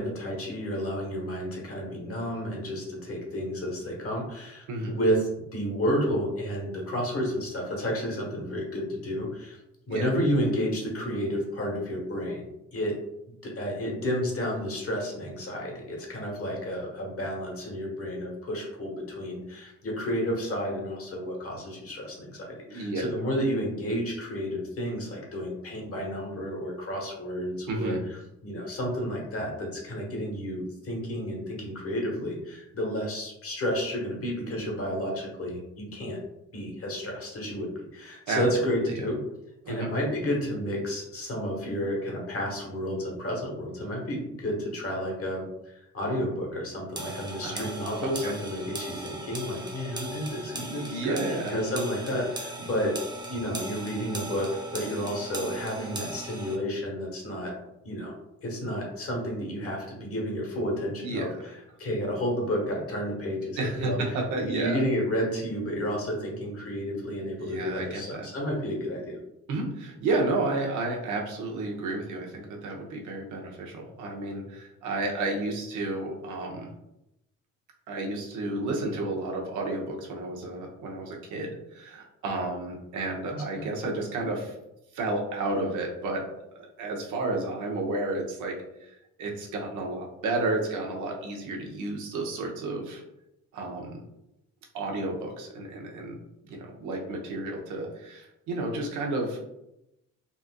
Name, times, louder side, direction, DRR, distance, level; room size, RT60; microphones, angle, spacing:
voice 1, 0.0-9.6 9.9-13.0 13.4-36.2 36.5-39.2 39.7-52.9 53.3-57.5 57.8-58.1 58.4-64.0 64.4-69.2 83.3-83.6, equal, 50° left, -1 dB, 1.2 m, -31 dB
voice 2, 22.7-23.1 27.7-28.0 38.3-38.7 39.6-39.9 47.4-47.7 48.2-48.3 50.7-51.6 61.0-61.4 63.6-64.8 67.4-68.3 69.5-76.7 77.9-84.5 84.9-86.2 86.5-88.5 88.8-93.0 93.5-94.0 94.7-96.2 96.4-99.5, right 2 dB, 85° right, 0 dB, 0.8 m, -31 dB
sound 1, 47.0-56.6, right 1 dB, 15° right, 0.6 m, -38 dB
4.1 x 2.4 x 2.2 m, 0.87 s
cardioid pair, 90°, 30 cm